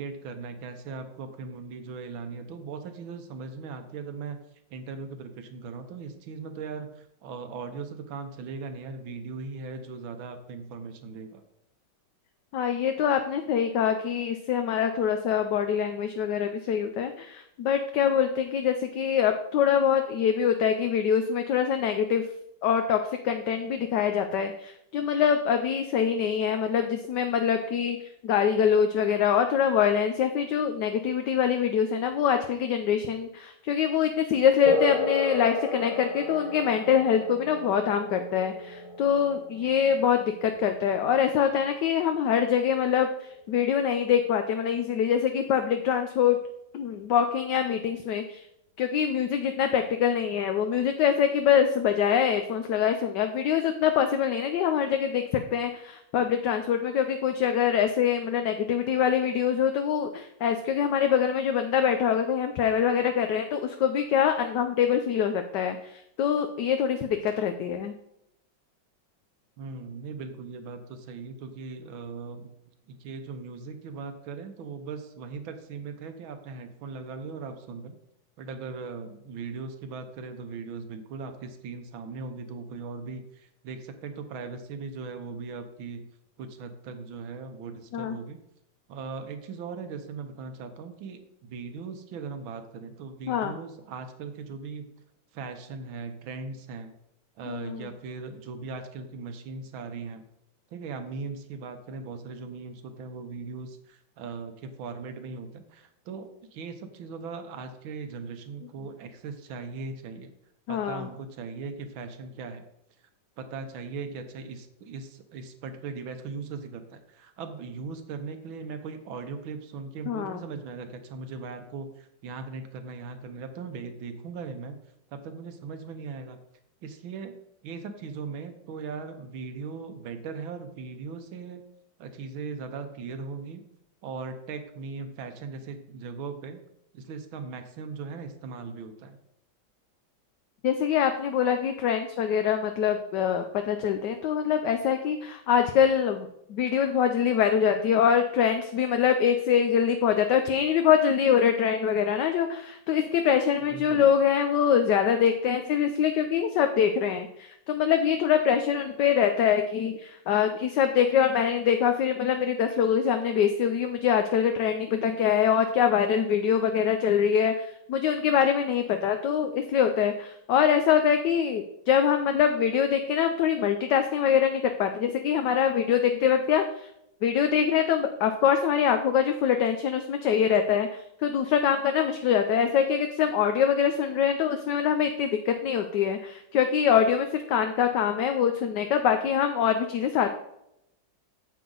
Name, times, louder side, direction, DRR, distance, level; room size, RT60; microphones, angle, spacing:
voice 1, 0.0-4.4 4.7-11.4 69.6-72.6 72.9-78.0 78.4-86.1 86.4-88.4 88.9-94.9 95.3-97.0 97.4-100.3 100.7-110.3 110.7-112.6 113.4-124.8 125.1-126.4 126.8-127.3 127.6-131.6 132.0-133.7 134.0-136.6 136.9-139.2 153.7-154.1, right 4 dB, 90° right, 8 dB, 1.8 m, -39 dB
voice 2, 12.5-22.3 22.6-23.0 23.2-46.4 46.7-48.4 48.8-67.9 87.9-88.2 93.3-93.5 97.5-97.9 110.7-111.1 120.1-120.4 140.6-176.9 177.2-190.3, left 8 dB, 70° left, 7 dB, 1.2 m, -24 dB
sound 1, 34.7-42.7, left 2 dB, 45° left, 1.6 m, -34 dB
9.1 x 7.5 x 3.9 m, 0.80 s
omnidirectional pair, 2.1 m